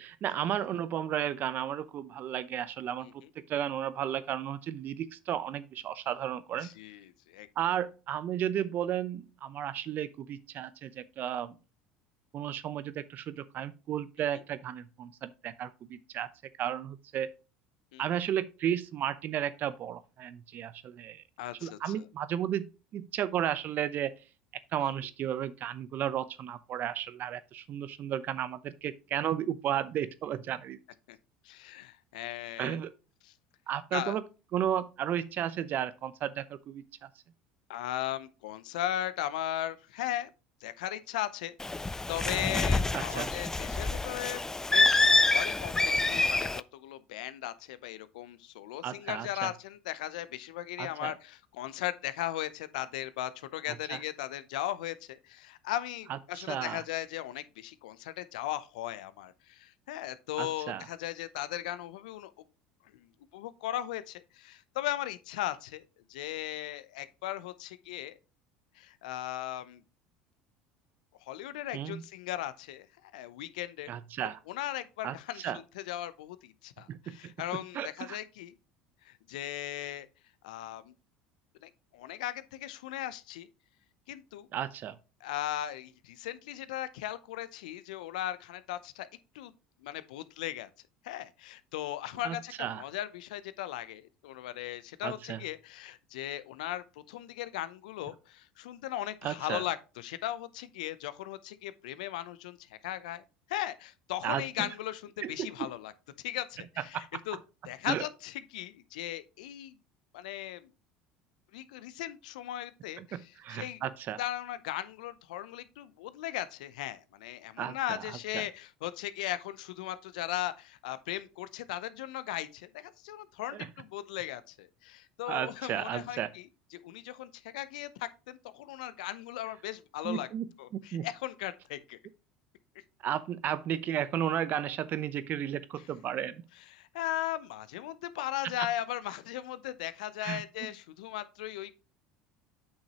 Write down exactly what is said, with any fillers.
না, আমার অনুপম রায়ের গান আমারও খুব ভাল লাগে আসলে আমার হু, হু। প্রত্যেকটা গান উনার ভাল লাগে কারণ হচ্ছে লিরিক্সটা অনেক বেশি অসাধারণ করেন। জি, জি একদম। আর আমি যদি বলেন আমার আসলে খুব ইচ্ছা আছে যে একটা কোন সময় যদি একটা সুযোগ পাই আমি Coldplay এর হু। একটা গানের কনসার্ট দেখার খুব ইচ্ছা আছে। কারণ হচ্ছে হু, আমি হু। আসলে ক্রিস মার্টিন এর একটা বড় ফ্যান যে আসলে, আসলে আচ্ছা, আমি আচ্ছা। মাঝেমধ্যে ইচ্ছা করে আসলে যে একটা হু, মানুষ হু। কিভাবে গানগুলা রচনা করে আসলে আর এত সুন্দর, সুন্দর গান আমাদেরকে কেন উপহার দেয় এটা আমার জানার ইচ্ছা আছে। হ্যাঁ। আপনার না। কোন, কোন আরো ইচ্ছা আছে যার কনসার্ট দেখার খুব ইচ্ছা আছে? আম কনসার্ট আমার হ্যাঁ, দেখার ইচ্ছা আছে। তবে আচ্ছা। মানে দেশের ভেতরে বেশ সবারই কম বেশি মানে যতগুলো ব্যান্ড আছে বা এরকম সোলো আচ্ছা, সিঙ্গার যারা আচ্ছা। আছেন দেখা যায় বেশিরভাগেরই আচ্ছা। আমার কনসার্ট দেখা হয়েছে তাদের বা ছোট আচ্ছা। গ্যাদারিং এ তাদের যাওয়া হয়েছে। আমি আচ্ছা। আসলে দেখা যায় যে অনেক বেশি কনসার্টে যাওয়া হয় আমার। হ্যাঁ? তো আচ্ছা। দেখা যায় যে তাদের গান ওভাবে উন উপ উপভোগ করা হয়েছে। তবে আমার ইচ্ছা আছে যে একবার হচ্ছে গিয়ে আম হলিউডের হুম। একজন সিঙ্গার আছে, হ্যাঁ? 'উইকেন্ড' এর। আচ্ছা, তো উনার একবার গান আচ্ছা। শুনতে যাওয়ার বহুত ইচ্ছা। কারণ দেখা যায় কি যে আম মানে অনেক আগের থেকে শুনে আসছি। কিন্তু আচ্ছা। আ এই রিসেন্টলি যেটা খেয়াল করেছি যে উনার গানের টাচটা একটু মানে বদলে গেছে। হ্যাঁ? তো আমার কাছে আচ্ছা। খুব মজার বিষয় যেটা লাগে ওর মানে সেটা হচ্ছে আচ্ছা। গিয়ে যে উনার প্রথম দিকের গানগুলো শুনতে না অনেক আচ্ছা। ভালো লাগতো। সেটাও হচ্ছে গিয়ে যখন হচ্ছে গিয়ে প্রেমে মানুষজন ছ্যাঁকা গায়, হ্যাঁ? তখন এই আচ্ছা। গানগুলো শুনতে বেশি ভালো লাগতো। ঠিক আছে? কিন্তু দেখা যাচ্ছে কি যে এই মানে রিক রিসেন্ট সময়েতে সেই আচ্ছা। তার উনার গানগুলোর ধরণগুলো একটু বদলে গেছে। হ্যাঁ, মানে এমন না আচ্ছা, যে সে আচ্ছা। হচ্ছে গিয়ে এখন শুধুমাত্র যারা আ প্রেম করছে তাদের জন্য গাইছে। দেখা যাচ্ছে উনার ধরণটা একটু বদলে গেছে। তো আচ্ছা, মনে হয় আচ্ছা। কি যে উনি যখন ছ্যাঁকা গেয়ে থাকতেন তখন উনার গানগুলো আমার বেশ ভালো লাগতো। এখনকার থেকে। আপ আপনি কি এখন উনার গানের সাথে নিজেকে রিলেট করতে পারেন? আ মাঝে মধ্যে পারা যায় আবার মাঝে মধ্যে দেখা যায় যে শুধুমাত্রই ওই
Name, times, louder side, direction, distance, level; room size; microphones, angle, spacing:
voice 1, 0.0-3.2 3.5-6.7 7.6-11.5 12.3-16.3 16.6-17.3 18.0-21.2 21.6-24.1 24.7-30.8 32.6-32.9 33.7-34.2 34.5-36.8 42.9-43.3 48.8-49.5 50.8-51.1 53.9-54.0 56.1-56.8 60.4-60.9 71.7-72.0 73.9-74.4 75.0-75.6 76.9-78.2 84.5-85.0 92.2-92.8 95.0-95.4 99.2-99.6 104.2-104.7 105.2-105.7 106.9-107.0 107.9-108.0 113.0-114.2 117.6-118.0 118.3-118.5 123.5-123.7 125.3-126.3 130.0-130.5 130.9-131.1 133.0-136.4 140.2-140.4, right 10 dB, 50° right, 0.7 m, -34 dB
voice 2, 6.6-7.5 17.9-18.0 21.4-22.0 24.8-24.9 31.1-31.2 31.4-32.8 33.9-34.2 37.7-40.3 40.6-44.4 44.7-62.3 62.9-65.8 66.1-68.2 68.8-69.8 71.2-73.9 74.5-78.5 79.0-80.1 80.4-80.9 81.6-83.5 84.1-84.5 85.2-89.1 89.3-89.5 89.8-90.7 91.0-103.2 103.5-105.9 106.2-107.4 107.7-109.8 110.1-110.7 111.5-113.8 114.2-126.5 126.7-130.3 130.6-132.0 136.7-141.8, left 13 dB, 75° left, 0.6 m, -37 dB
Bird, 41.6-46.6, left 2 dB, 10° left, 0.3 m, -27 dB
8.3 x 6.3 x 2.9 m
hypercardioid pair, 75°, 4 cm